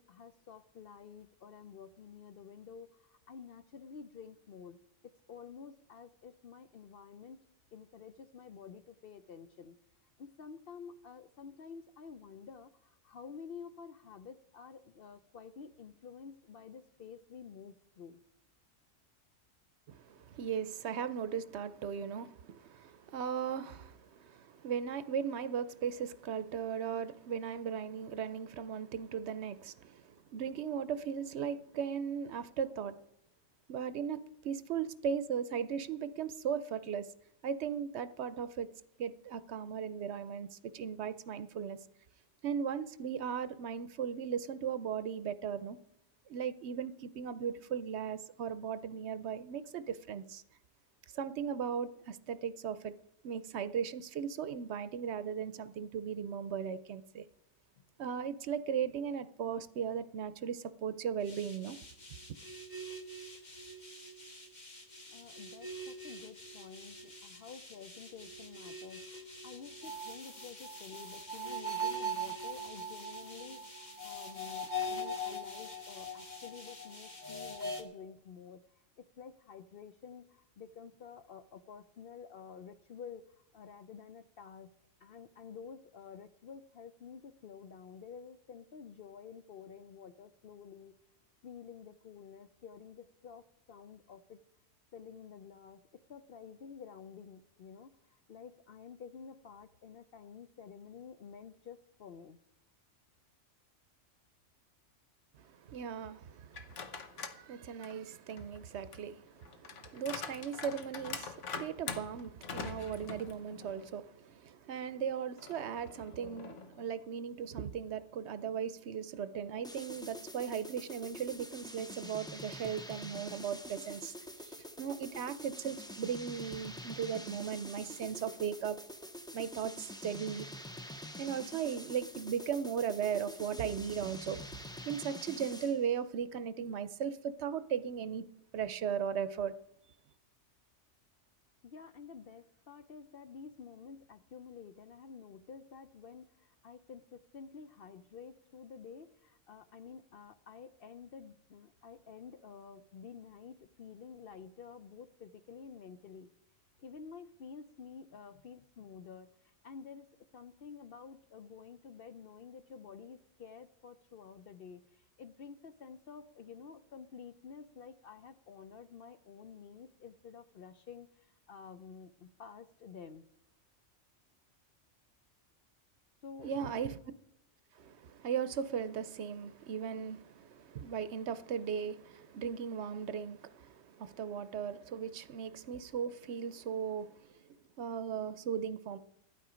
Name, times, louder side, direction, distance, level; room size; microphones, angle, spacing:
voice 1, 0.0-7.4 7.7-9.8 10.2-18.2 57.8-57.9 65.1-78.6 79.0-84.7 85.0-91.0 91.4-94.4 94.9-102.4 141.6-156.3 156.8-173.3 176.2-176.8, left 6 dB, 60° left, 0.7 m, -50 dB
voice 2, 19.9-33.0 33.7-37.1 37.4-38.7 39.0-41.8 42.4-45.8 46.3-50.4 51.1-52.9 53.2-57.3 58.0-61.8 105.4-128.8 129.3-130.5 131.2-134.5 134.8-138.2 138.5-139.6 176.4-177.0 177.8-189.0, right 7 dB, 70° right, 0.9 m, -37 dB
sound 1, 61.2-77.8, right 1 dB, 40° left, 1.5 m, -42 dB
sound 2, 106.5-107.4 107.8-113.9 114.3-114.4 115.4-116.9, left 5 dB, 80° left, 1.3 m, -44 dB
sound 3, 119.6-135.9, left 1 dB, 5° left, 0.4 m, -47 dB
14.5 x 12.0 x 5.0 m
omnidirectional pair, 1.2 m